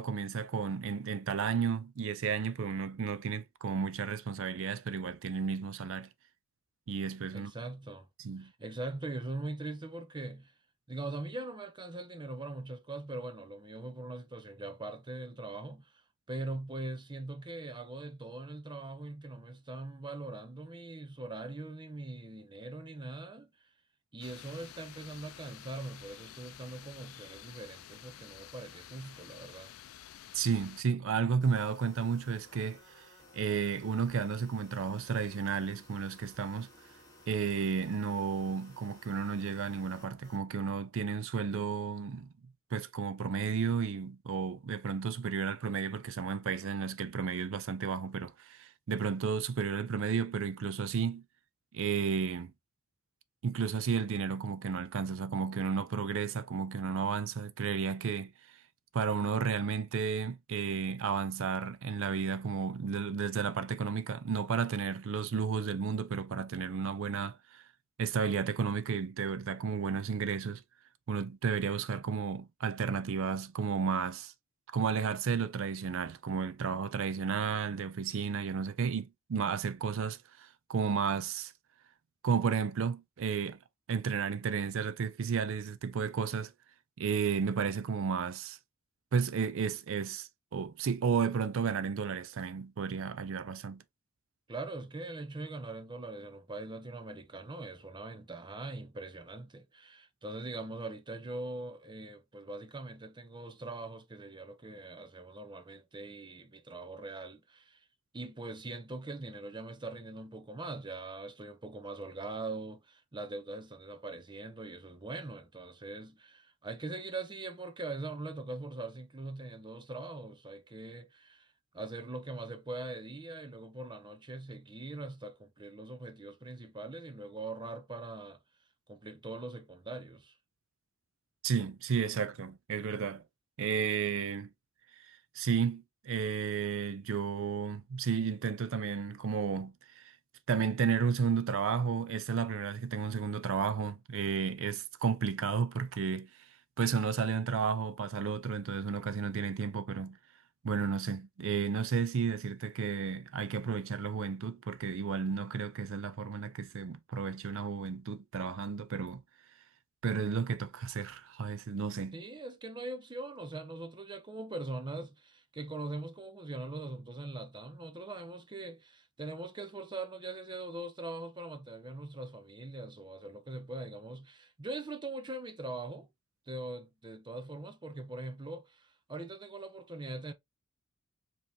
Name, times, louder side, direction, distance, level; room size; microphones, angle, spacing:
voice 1, 0.0-6.1 6.9-7.5 8.2-8.5 30.3-33.1 33.3-36.7 37.3-42.3 42.7-51.2 51.7-52.5 53.4-58.3 58.9-67.6 68.0-70.6 71.1-74.3 74.7-81.5 82.2-83.6 83.9-86.5 87.0-88.6 89.1-93.8 131.4-133.2 133.6-134.5 135.0-140.1 140.5-146.3 146.8-150.2 150.6-159.2 160.0-162.2, right 6 dB, 65° right, 0.4 m, -32 dB
voice 2, 7.3-8.1 8.4-10.5 10.9-16.0 16.3-23.7 24.1-29.7 94.5-107.8 108.1-128.4 128.9-130.3 162.1-176.1 176.5-180.3, right 2 dB, 20° right, 0.6 m, -42 dB
The creek in the shadow of the cliffs, 24.2-30.8, left 10 dB, 85° left, 0.4 m, -51 dB
sound 1, 31.4-40.4, left 1 dB, 15° left, 1.5 m, -58 dB
5.1 x 2.9 x 2.7 m
head